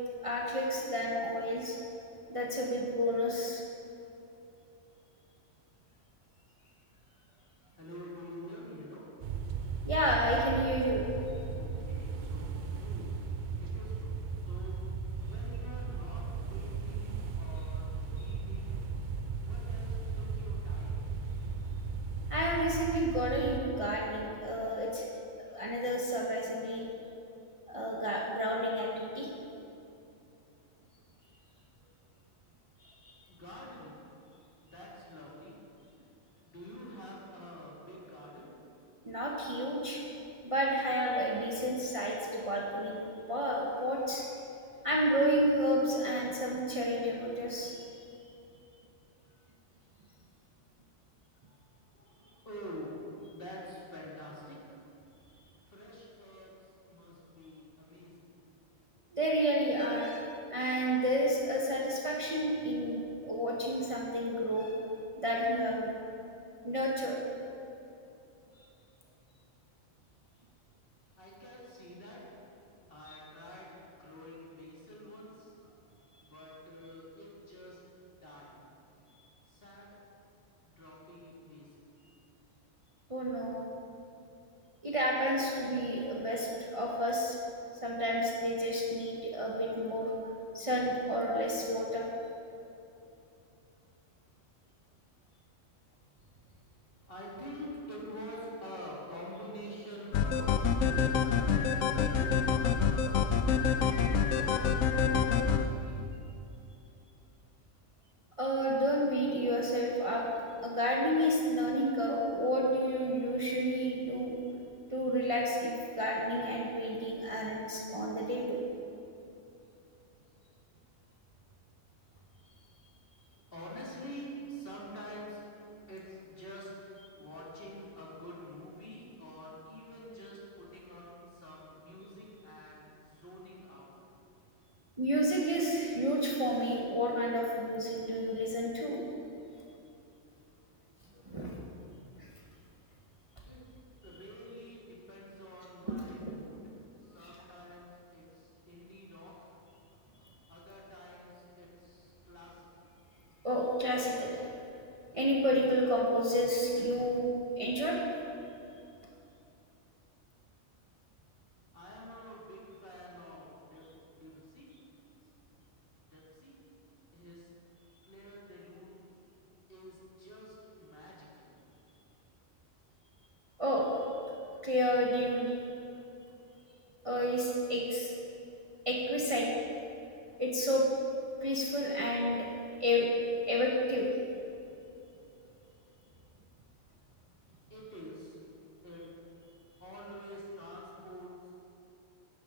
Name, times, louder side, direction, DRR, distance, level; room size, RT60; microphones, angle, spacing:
voice 1, 0.2-1.8 2.3-3.6 9.8-11.1 22.3-25.0 25.5-26.8 27.7-29.3 32.8-32.9 39.0-40.0 40.4-44.2 44.8-47.8 59.1-64.8 65.2-65.9 66.6-67.2 68.6-68.7 73.1-73.2 83.1-83.7 84.8-87.4 87.8-90.1 90.5-92.1 108.4-110.2 110.6-114.4 114.9-118.6 135.0-139.0 141.3-141.6 142.2-142.3 146.3-146.4 147.2-147.3 153.4-154.5 155.1-157.3 157.6-158.0 173.6-173.9 174.6-175.6 177.0-178.1 178.9-179.5 180.4-180.8 181.4-182.5 182.8-183.1 183.5-184.1, equal, 30° right, -3 dB, 0.8 m, -31 dB
voice 2, 7.7-9.1 11.5-13.1 13.6-14.1 14.4-14.8 15.2-18.9 19.4-21.0 33.3-34.0 34.6-35.5 36.4-38.5 51.9-53.0 53.3-54.8 55.6-58.1 71.2-72.4 72.9-75.5 76.2-77.8 78.0-78.6 79.5-79.9 80.8-81.9 97.0-101.1 101.4-103.4 104.1-106.0 123.5-125.4 125.9-126.7 127.2-133.9 143.5-143.6 144.0-146.7 147.0-149.5 150.5-152.9 161.7-164.7 166.0-166.6 167.1-167.5 168.0-169.0 169.7-171.5 187.7-189.1 189.8-191.3, equal, 45° left, -5 dB, 2.3 m, -47 dB
sound 1, 9.2-23.6, right 4 dB, 70° right, 0.4 m, -36 dB
sound 2, 100.1-105.7, left 6 dB, 90° left, 1.0 m, -27 dB
11.0 x 10.0 x 3.6 m, 2.8 s
omnidirectional pair, 1.4 m